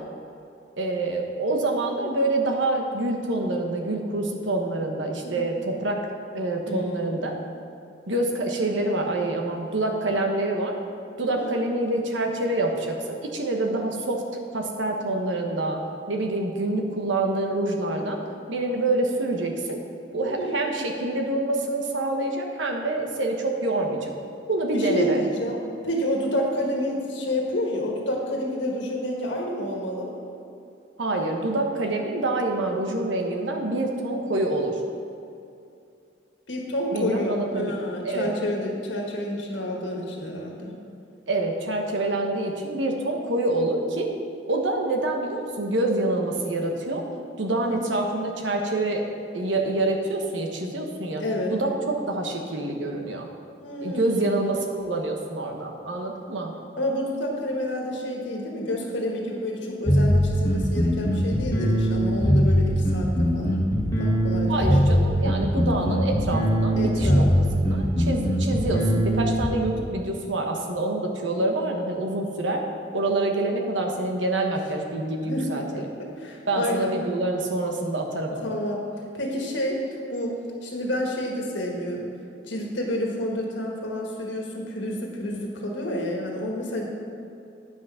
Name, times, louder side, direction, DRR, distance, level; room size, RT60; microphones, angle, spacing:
voice 1, 0.8-6.0 6.3-7.4 8.1-10.8 11.2-14.2 14.5-15.8 16.1-18.2 18.5-19.8 20.1-24.1 24.5-25.2 31.0-34.8 36.9-37.7 38.0-38.3 41.3-44.1 44.5-47.1 47.4-49.0 49.3-51.2 51.5-53.3 53.8-56.6 64.5-67.3 67.6-72.6 72.9-75.9 76.5-78.5, right 2 dB, 90° right, 2 dB, 1.2 m, -26 dB
voice 2, 6.7-7.1 11.2-11.6 20.2-20.8 24.7-30.1 36.5-40.8 47.6-47.8 51.2-51.6 53.6-54.6 56.8-63.6 64.0-65.4 66.7-67.6 75.2-76.9 78.4-78.9 79.1-79.8 80.1-82.2 82.5-86.8, left 1 dB, 80° left, -1 dB, 1.6 m, -29 dB
sound 1, 59.9-69.5, equal, 15° left, 1.6 m, -21 dB
9.5 x 6.1 x 5.7 m, 2.6 s
head